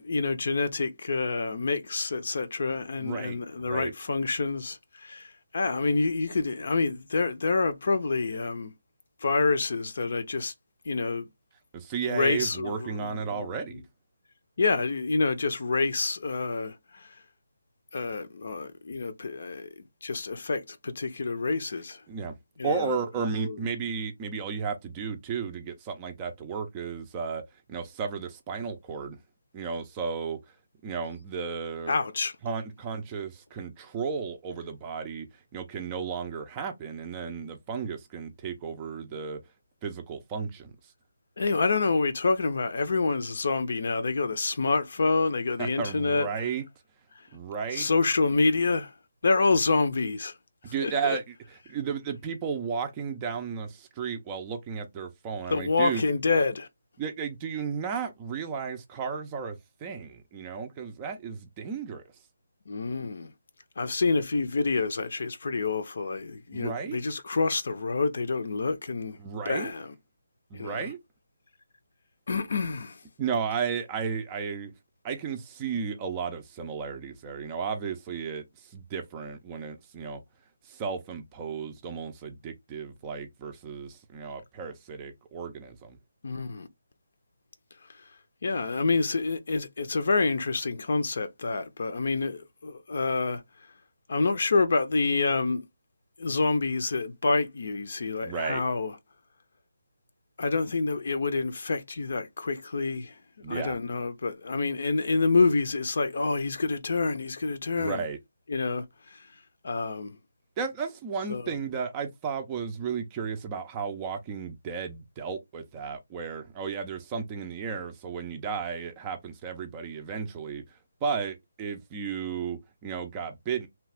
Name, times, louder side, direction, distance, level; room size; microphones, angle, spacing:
voice 1, 0.0-8.7 9.2-10.5 10.9-11.3 12.1-13.8 14.6-17.1 17.9-19.7 20.0-22.0 22.6-22.9 23.3-23.6 31.9-32.3 41.4-46.4 47.7-48.9 49.2-50.3 50.8-51.2 55.5-56.7 62.7-63.3 63.8-69.2 69.4-69.9 70.5-70.9 72.3-73.0 86.2-86.7 88.4-93.4 94.1-95.6 96.2-98.9 100.4-103.1 103.5-108.0 108.5-108.8 109.1-109.2 109.6-110.2 111.3-111.5, left 3 dB, 55° left, 0.6 m, -27 dB
voice 2, 3.0-3.9 11.7-13.8 22.1-22.3 22.6-27.4 27.7-29.2 29.5-30.4 30.8-32.0 32.4-35.3 35.5-39.4 39.8-40.7 45.6-46.6 47.3-47.9 50.6-51.3 51.7-56.0 57.0-62.0 66.5-67.0 69.2-69.7 70.5-71.0 73.2-74.7 75.0-78.4 78.7-80.2 80.7-86.0 98.2-98.6 103.4-103.8 107.8-108.2 110.6-120.6 121.0-123.7, right 6 dB, 15° right, 0.5 m, -34 dB
2.8 x 2.3 x 3.3 m
hypercardioid pair, 165°, 0 cm